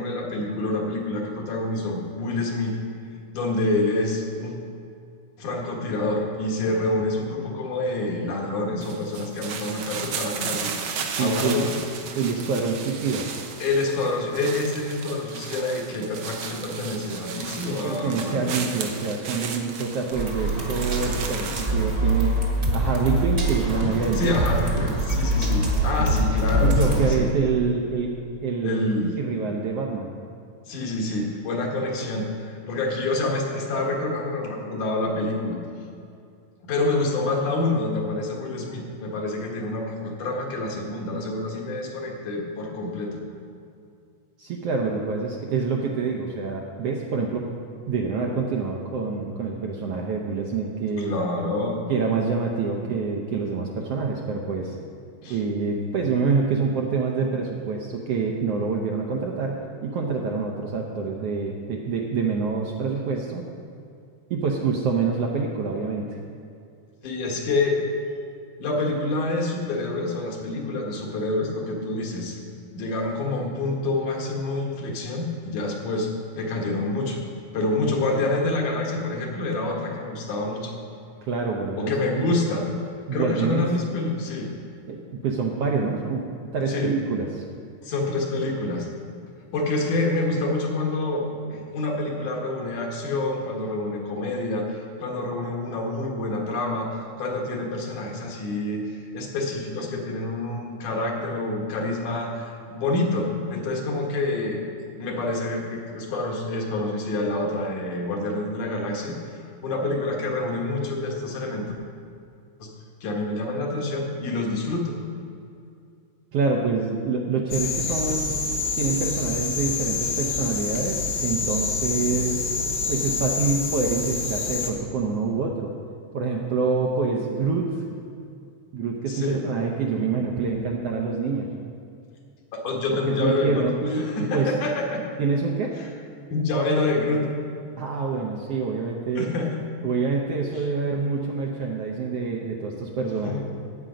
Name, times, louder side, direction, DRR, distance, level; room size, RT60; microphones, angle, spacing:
voice 1, 0.0-2.8 3.3-4.5 5.4-10.7 11.2-11.7 13.6-18.5 24.1-27.3 28.6-29.1 30.7-35.6 36.6-43.2 51.0-51.8 55.2-55.4 67.0-67.8 68.6-72.4 72.7-76.1 76.4-77.2 77.5-80.7 81.8-82.7 83.1-84.5 86.7-86.9 87.8-88.9 89.5-104.6 104.9-109.2 109.6-111.7 112.6-112.7 113.0-114.9 129.1-129.4 132.5-133.7 133.9-135.0 135.8-135.9 136.3-137.2 139.1-139.6 140.6-140.7 143.0-143.4, left 2 dB, 75° left, 0 dB, 2.9 m, -27 dB
sound 1, 8.8-21.7, right 6 dB, 90° right, 1.1 m, -35 dB
voice 2, 11.0-11.6 12.2-13.3 17.7-22.4 22.7-24.4 26.0-26.2 26.6-28.2 28.4-28.9 29.2-30.1 44.4-47.5 47.9-51.1 51.9-54.7 55.2-63.5 64.3-66.1 81.2-81.9 83.1-83.6 84.9-87.3 116.3-118.3 118.8-122.4 122.9-125.7 126.1-127.8 128.7-131.5 132.9-134.6 135.2-135.7 137.8-139.3 139.8-143.4, right 4 dB, 70° right, 0 dB, 1.5 m, -26 dB
sound 2, 20.1-27.1, right 1 dB, 35° right, 1.1 m, -24 dB
sound 3, 117.5-124.7, left 4 dB, 50° left, 1.2 m, -27 dB
13.5 x 9.0 x 5.1 m, 2.5 s
omnidirectional pair, 3.6 m